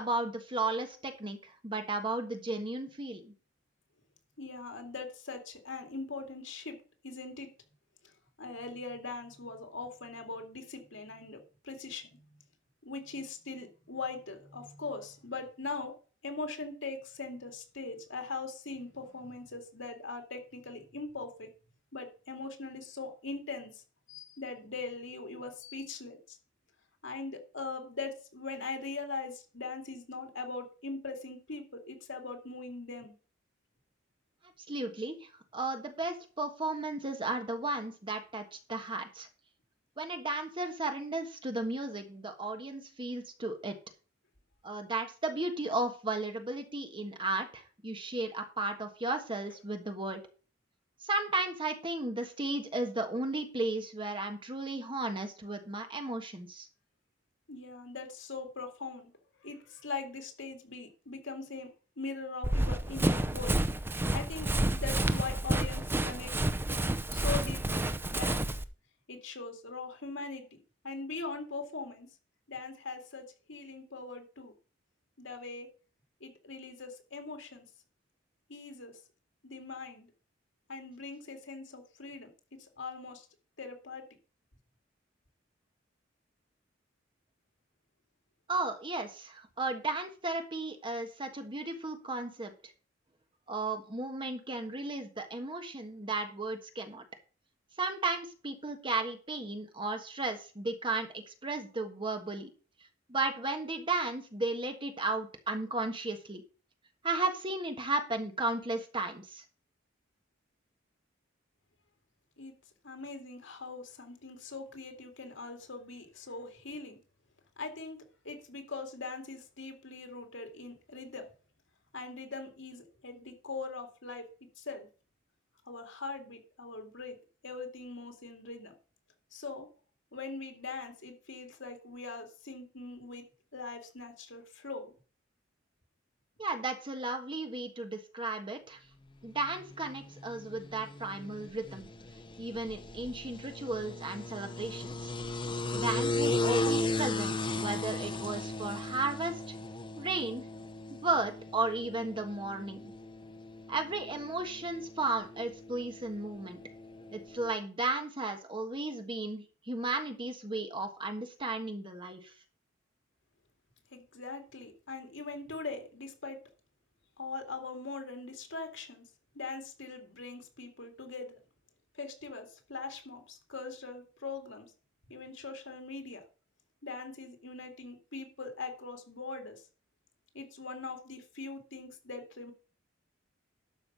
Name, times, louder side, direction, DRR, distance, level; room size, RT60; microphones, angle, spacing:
voice 1, 0.0-3.3 34.7-39.3 40.0-43.8 44.6-50.2 51.0-56.7 88.5-92.5 93.5-97.0 97.8-102.5 103.1-106.4 107.0-109.4 136.4-138.8 139.2-141.9 142.4-145.1 145.7-149.5 150.0-150.5 150.9-152.9 153.7-156.6 157.1-162.3, right 2 dB, 25° right, 6 dB, 1.4 m, -34 dB
voice 2, 4.4-6.8 7.0-7.5 8.4-12.2 12.8-15.9 16.2-21.5 21.9-23.8 24.1-26.4 27.0-33.1 57.5-59.1 59.4-61.7 62.0-63.6 64.1-66.3 66.7-66.8 67.1-68.4 69.1-70.4 70.8-72.1 72.5-74.5 75.2-75.7 76.2-77.6 78.5-79.0 79.4-80.1 80.7-83.3 83.6-84.1 112.4-112.5 112.8-117.0 117.6-121.3 121.9-124.3 124.6-124.9 125.7-127.2 127.4-128.7 129.3-129.7 130.1-133.2 133.5-134.9 163.9-166.4 167.2-169.0 169.3-171.4 171.9-174.7 175.1-176.2 176.8-179.6 180.3-182.5, left 4 dB, 80° left, 5 dB, 2.4 m, -41 dB
Run, 62.4-68.6, right 1 dB, 10° right, 0.6 m, -30 dB
sound 1, 139.5-157.5, left 2 dB, 25° left, 0.8 m, -37 dB
12.0 x 5.6 x 5.5 m, 0.37 s
head